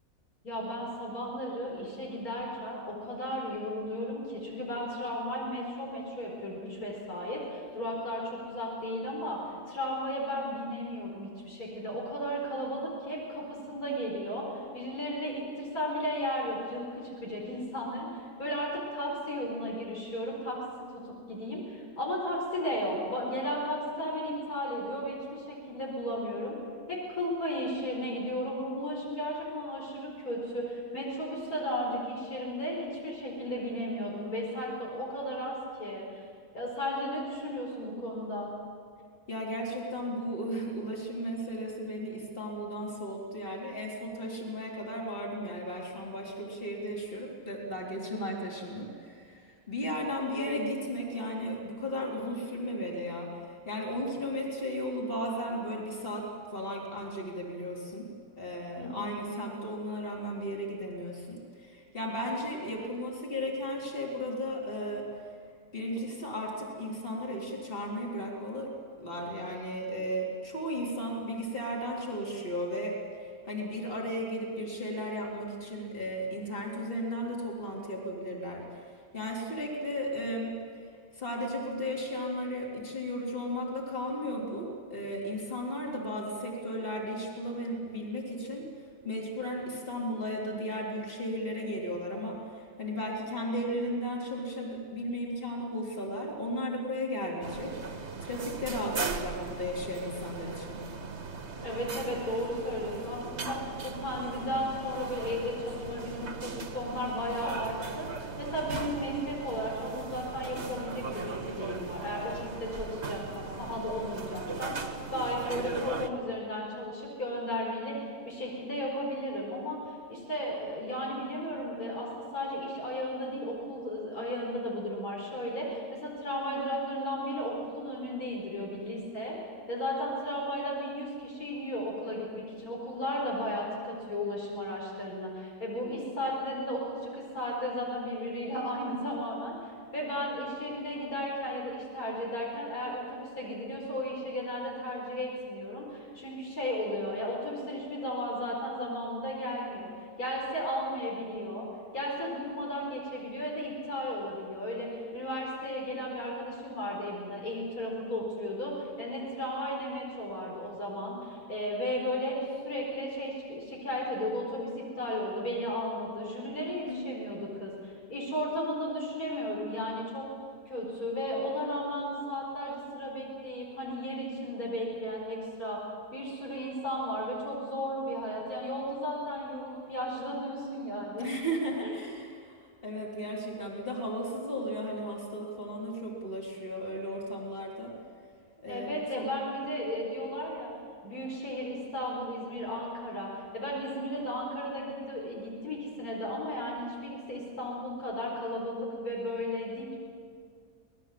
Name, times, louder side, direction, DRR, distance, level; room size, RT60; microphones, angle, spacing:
voice 1, 0.4-9.4 9.7-18.1 18.4-21.0 21.3-26.6 26.9-36.2 36.5-38.5 58.8-59.3 101.6-129.4 129.7-149.9 150.2-162.4 162.6-170.3 170.7-175.8 176.1-181.3 188.7-190.7 191.0-200.0, equal, 90° left, -3 dB, 5.3 m, -34 dB
voice 2, 39.3-58.1 58.4-65.1 65.7-68.7 69.0-78.9 79.1-80.5 81.1-88.7 89.0-97.8 98.2-100.8 166.9-167.1 181.2-182.5 182.8-187.9 188.6-189.2, equal, 40° left, -2 dB, 3.8 m, -35 dB
sound 1, 97.4-116.1, right 4 dB, 50° right, 1.6 m, -39 dB
26.5 x 19.5 x 7.6 m, 2.2 s
omnidirectional pair, 1.5 m